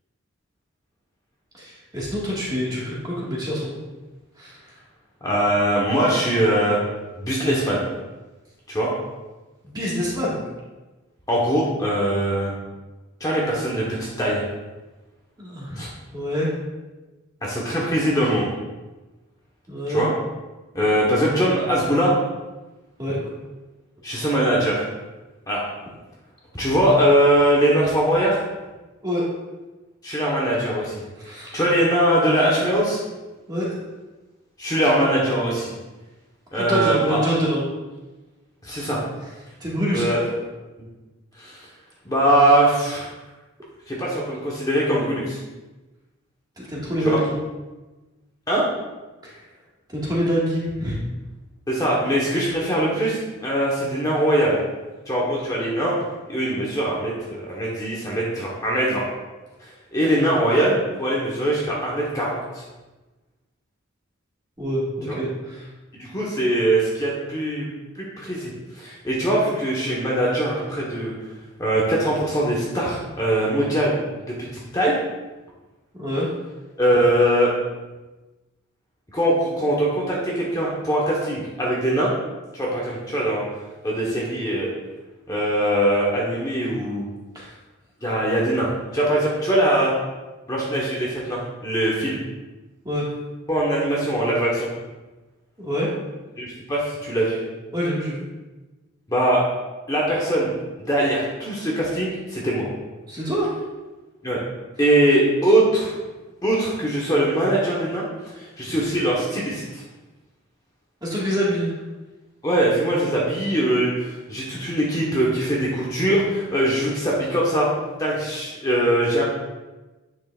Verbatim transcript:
Et sinon, toi, tu fais, tu fais quoi comme métier en ce moment? Euh, moi, je suis euh, businessman, tu vois. Businessman? En gros, euh, tu vois les personnes de petite taille, Ouais, elles sont très prisées dans le monde, tu ouais, vois. Euh, par exemple, John Hasboula, ouais. je suis son manager. Voilà. Tu vois, euh, les nains de Fort Boyard, Ouais, je suis leur manager aussi. Tu vois les nains de la H P House, ouais. je suis leur manager aussi. Et toi, t'es Euh, un manager bah, dedans. c'est ça. T'es brûlé aussi. Euh, bah, pff, je sais pas si on peut me considérer comme Brulux. T'aimes trop les Tu vois? dingues. Hein? T'aimes trop les dingues. C'est ça. Mais ce que je préfère le plus, euh, c'est des nains royales. Tu vois, en gros, tu as les nains, et eux, ils mesurent un mètre, un mètre dix, un mètre vingt, un mètre vingt. Et les nains royales, pour aller mesurer jusqu'à un mètre quarante. Ouais, Tu ok. vois? Et du coup, c'est ce qu'il y a de plus, plus prisé. Et tu vois, vu que je suis manager à peu près de euh, quatre-vingts pour cent des stars euh, mondiales de petite taille, Ouais, euh, quand, on quand on doit contacter quelqu'un pour un casting avec des nains, tu vois, par exemple, tu vois, dans, dans des séries euh, euh, animées où il y a, il y a des nains. Tu vois, par exemple, tu vois la Blanche-Neige et les sept nains, le film, ouais, pas en animation, en live action. ouais. Je sais pas si tu l'as vu. Ouais, j'ai vu. Bah, la personne derrière tout ce casting, c'était moi. C'est toi? Ouais. Et autre, autre que je sois le manager des nains, je suis aussi leur styliste. Ah, c'est toi qui les habilles. Ouais, c'est moi je les habille, euh, j'ai toute une équipe euh, qui fait des coutures, euh, je veux que ça pique comme ça, tac, ch- euh, j'ai un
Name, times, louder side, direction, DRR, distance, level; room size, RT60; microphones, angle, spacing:
voice 1, 1.5-3.8 4.4-4.7 9.6-10.5 15.4-15.9 16.1-16.5 19.7-20.1 23.0-23.3 29.0-29.3 31.2-31.6 33.5-33.8 36.6-37.6 39.6-40.2 46.6-47.3 49.2-49.4 49.9-51.0 60.1-60.3 64.6-65.7 75.9-76.3 87.3-87.6 92.8-93.1 95.6-95.9 97.7-98.3 103.1-103.5 108.7-108.8 111.0-111.7, equal, 20° right, -6 dB, 1.9 m, -26 dB
voice 2, 5.2-6.8 7.2-7.8 8.7-8.9 11.3-12.6 13.2-14.5 15.8-15.9 17.4-18.5 19.9-20.1 20.7-22.1 24.0-24.8 25.5-25.6 26.5-28.4 30.0-31.0 31.3-33.0 34.6-35.7 36.5-37.2 38.6-39.0 39.9-40.2 41.4-41.6 42.0-43.1 43.9-45.4 47.0-47.2 48.5-48.6 51.7-54.6 55.1-55.9 56.3-59.0 59.6-62.6 65.1-65.2 66.0-67.6 67.9-68.5 68.7-71.1 71.6-73.9 74.3-75.0 76.8-77.5 79.1-82.1 82.5-83.4 83.8-84.7 85.3-87.0 88.0-89.9 90.5-92.2 93.5-94.7 96.4-97.4 99.1-99.4 99.9-100.5 100.9-102.7 104.2-104.4 104.8-106.0 106.4-109.8 112.4-117.7 118.0-119.2, right 1 dB, 15° left, -4 dB, 1.2 m, -21 dB
9.6 x 6.5 x 2.5 m, 1.1 s
head